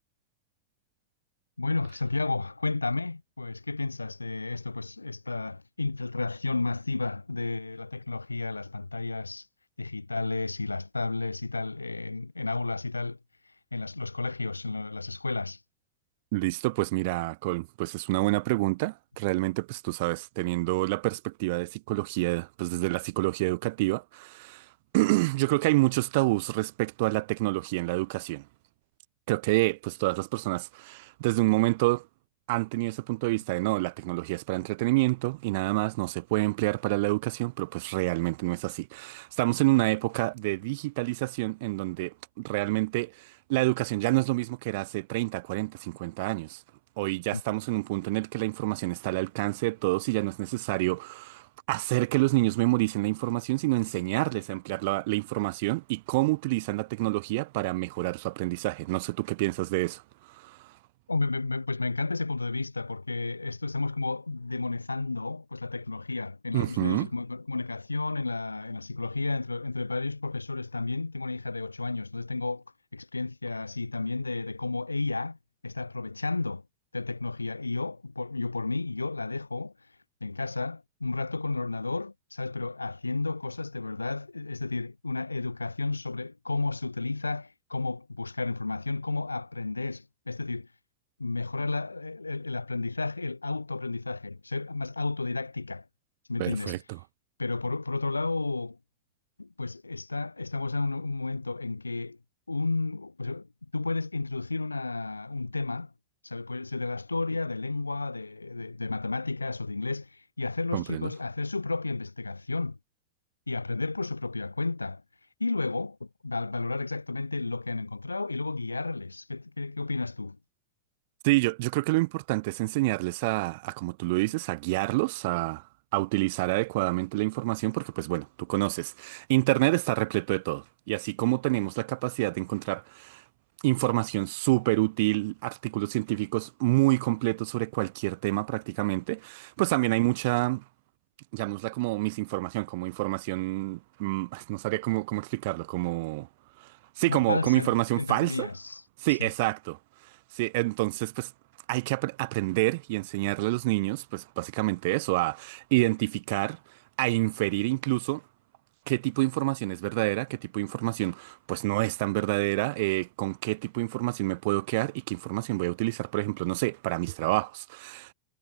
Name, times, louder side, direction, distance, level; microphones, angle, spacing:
voice 1, 1.6-9.5 9.8-13.2 13.7-15.6 47.3-47.4 61.1-72.6 72.9-75.4 75.6-76.6 76.9-79.7 80.2-90.7 91.2-95.8 96.3-96.8 97.4-98.8 99.4-102.2 102.5-103.5 103.7-105.9 106.2-112.8 113.5-115.0 115.4-120.4 147.1-148.8 149.2-149.3, left 3 dB, 80° left, 5.9 m, -32 dB
voice 2, 16.3-24.6 24.9-28.5 29.3-32.1 32.5-46.6 47.0-60.0 60.3-60.7 66.5-67.1 96.4-96.8 110.7-111.1 121.2-125.6 125.9-133.2 133.6-140.6 141.3-146.3 147.0-148.5 149.0-149.8 150.3-151.3 151.7-156.6 157.0-158.2 158.9-168.1, right 22 dB, 50° right, 2.9 m, -28 dB
figure-of-eight pair, 90°, 0 cm